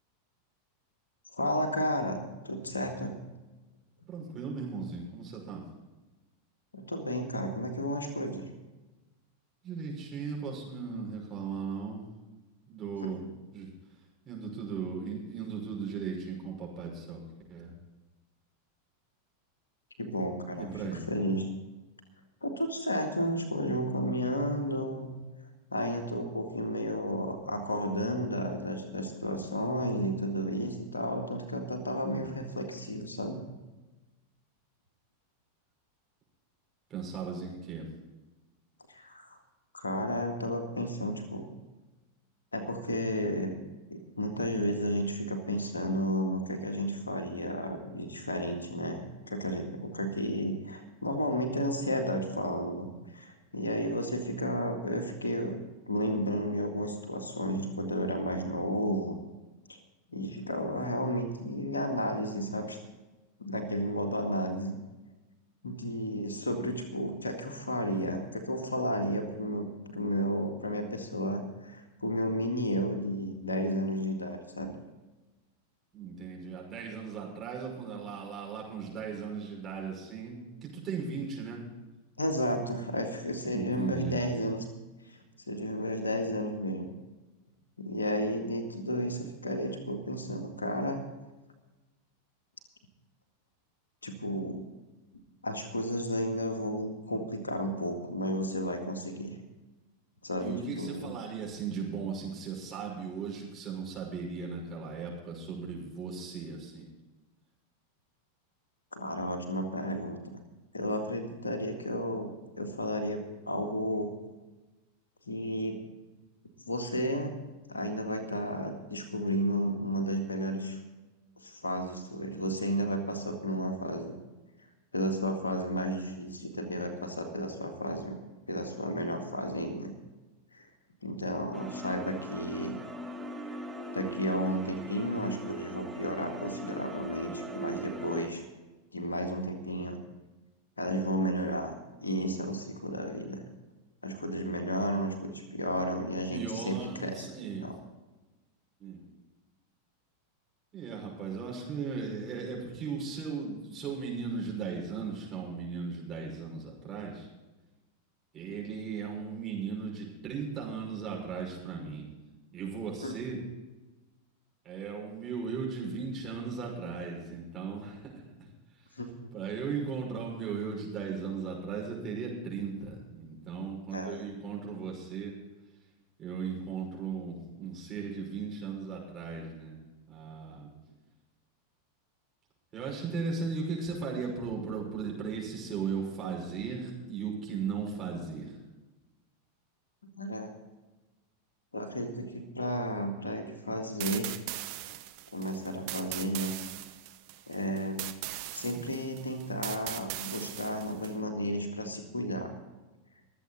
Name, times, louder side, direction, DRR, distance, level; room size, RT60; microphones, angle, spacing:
voice 1, 1.4-3.2 6.7-8.5 13.0-13.2 20.0-21.5 22.4-25.1 25.7-33.4 38.9-39.4 39.7-41.5 42.5-43.5 43.9-55.6 55.9-59.2 60.1-62.8 63.4-64.8 65.6-74.7 82.2-84.6 85.1-85.2 85.5-86.9 87.8-91.0 94.0-94.7 95.4-99.4 100.2-101.1 108.9-110.4 110.7-112.3 112.6-114.1 115.3-115.8 116.7-117.3 117.7-120.8 121.4-124.2 124.9-128.2 128.5-129.9 130.5-130.7 131.0-132.8 133.9-138.4 138.9-140.0 140.8-143.4 144.0-147.3 147.6-147.7 163.0-163.1 169.0-169.3 173.9-174.2 190.1-190.5 191.7-194.3 195.3-196.5 197.5-198.0 198.5-202.5, equal, 75° left, 5 dB, 2.0 m, -32 dB
voice 2, 4.1-5.6 9.6-12.1 12.7-13.2 13.5-13.7 14.3-17.2 17.5-17.7 20.6-21.0 32.0-32.3 36.9-37.9 75.9-81.6 83.5-84.2 100.3-106.9 146.3-147.8 148.8-149.1 150.7-157.3 158.3-162.1 162.5-163.4 164.6-168.5 168.8-168.9 169.3-175.3 176.2-179.8 180.1-180.7 182.7-188.6 198.7-198.8, right 5 dB, 25° right, -2 dB, 5.8 m, -37 dB
sound 1, 131.5-138.3, right 1 dB, 5° right, 1.6 m, -40 dB
sound 2, 194.0-201.1, right 17 dB, 45° right, 1.0 m, -40 dB
24.5 x 8.2 x 4.2 m, 1.1 s
figure-of-eight pair, 90°, 0 cm